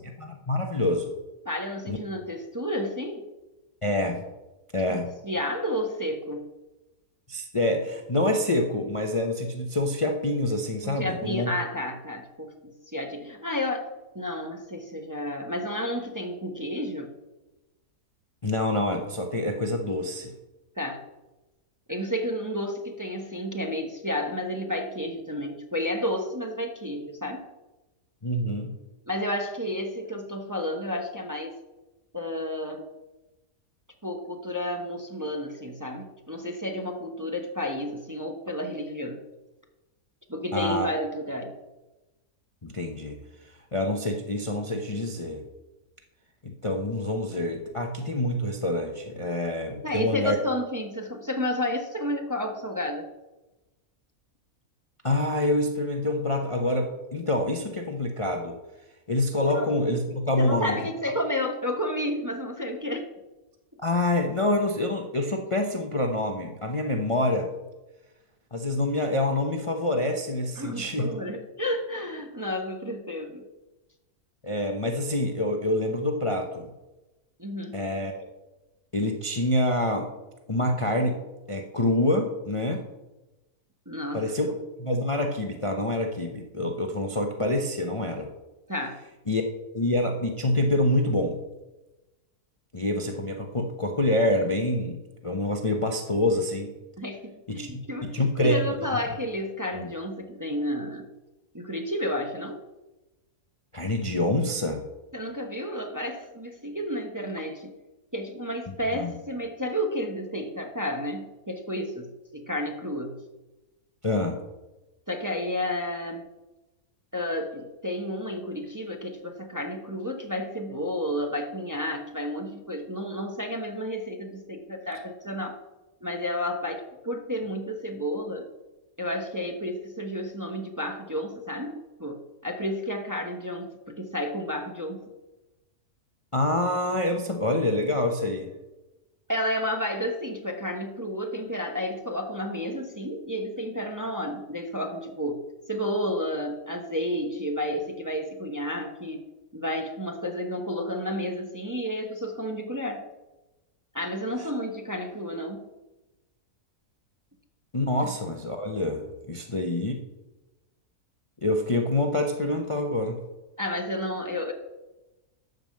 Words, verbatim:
É mara maravilhoso. Palha no sentido da textura, assim? É, Tipo, é. desfiado ou seco? É, não é seco, mas é no sentido de ser uns fiapinhos, assim, Um sabe? fiapinho. Não, Ah, tá, tá. Tipo, desfiadinho. Ah, eu. Não, não sei se eu já. Mas não é um que tem com queijo? não, não, é, só tem, é coisa doce. Tá. Eu sei que um doce que tem assim, que é meio desfiado, mas ele vai queijo também. Tipo, ele é doce, mas vai queijo, sabe? Uhum. Mas eu acho que esse que eu estou falando, eu acho que é mais, ah, tipo, cultura muçulmana, assim, sabe? Tipo, não sei se é de uma cultura de país, assim, ou pela religião. Tipo, que tem em Ah, vários lugares. entendi. Eu não sei, isso eu não sei te dizer. Então, vamos vamos ver. Aqui tem muito restaurante. É, tem um Aí você lugar. gostou no fim? Você você comeu só isso ou você comeu algo salgado? Ah, eu experimentei um prato agora. Então, isso que é complicado. Eles colocam, eles Você colocavam o não nome sabe o que que você aqui. comeu. Eu comi, mas eu não sei o que. Ai, não, eu não, eu não- eu sou péssimo para nome. A minha memória, às vezes, não me, ela não me favorece nesse sentido. Nossa, tristeza. É, mas assim, eu, eu lembro do prato. Uhum. Ele tinha uma carne é, crua, né? Nossa, Parecia, um- mas não era quibe, tá? Não era quibe. Eu, eu tô falando só o que parecia, não era. tá. E, e, era, e tinha um tempero muito bom. E aí você comia com a, co- com a colher, era bem, era um negócio meio pastoso, assim. E, ti- e tinha um Você já creme. ouviu falar aqueles carnes de onça que tem na... em Curitiba, eu acho, não? Carne de onça? Você nunca viu? Parece me seguido na internet. Que é tipo uma espécie. Não. semelhante- Já viu aqueles steak tartar, né? Que é tipo isso, de carne crua. Ah, Só que aí é. Tem uma em Curitiba que é tipo essa carne crua que vai cebola, vai cunhaque, vai um monte de coisa. Tipo, Não, não segue a mesma receita do steak tartar tradicional. Mas ela vai, tipo, por ter muita cebola, eu acho que é por isso que surgiu esse nome de bafo de onça, sabe? Tipo, é por isso que é a carne de onça, porque sai com bafo de onça. ah, eu não sabia. Olha, legal isso aí. Ela é uma vibe assim, tipo, é carne crua, temperada. Aí eles colocam na mesa, assim, e eles temperam na hora. Daí eles colocam, tipo, cebola, azeite, vai, esse aqui vai esse cunhaque, vai, tipo, umas coisas que eles vão colocando na mesa, assim, e aí as pessoas comem de colher. Ah, mas eu não sou muito de carne crua, não. Nossa, mas olha, isso daí. Eu fiquei com vontade de experimentar agora. Ah, mas eu não, eu,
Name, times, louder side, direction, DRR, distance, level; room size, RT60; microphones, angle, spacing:
voice 1, 0.2-1.1 1.9-2.0 3.8-4.2 4.7-5.1 7.3-11.5 18.4-20.3 28.2-28.7 40.5-40.9 42.6-43.2 43.7-45.4 46.4-50.4 55.0-58.6 59.1-60.8 63.8-67.5 68.5-71.1 74.4-76.7 77.7-78.3 78.9-80.1 80.5-81.2 81.5-82.8 84.1-84.5 84.8-88.3 89.3-89.4 89.7-91.4 92.7-96.7 97.5-97.7 98.0-98.6 99.7-99.9 103.7-104.9 108.9-109.1 114.0-114.4 136.3-138.5 157.7-159.9 161.4-163.2, left 1 dB, 25° left, 3 dB, 0.7 m, -26 dB
voice 2, 1.4-3.3 4.9-6.4 10.8-13.9 14.1-17.2 20.8-21.0 21.9-27.4 29.1-31.6 32.1-32.9 34.0-39.2 40.3-41.6 49.8-53.1 59.4-59.7 60.4-63.1 70.6-73.4 77.4-77.8 83.9-84.3 88.7-89.0 97.0-101.0 101.5-102.6 105.1-107.7 108.1-113.2 115.1-116.2 117.1-125.6 126.0-128.5 129.0-135.0 139.3-145.4 145.7-149.2 149.5-153.0 153.9-155.6 158.0-158.1 163.6-164.5, left 1 dB, 15° right, 3 dB, 0.9 m, -31 dB
12.5 x 5.3 x 7.6 m, 1.1 s
omnidirectional pair, 1.6 m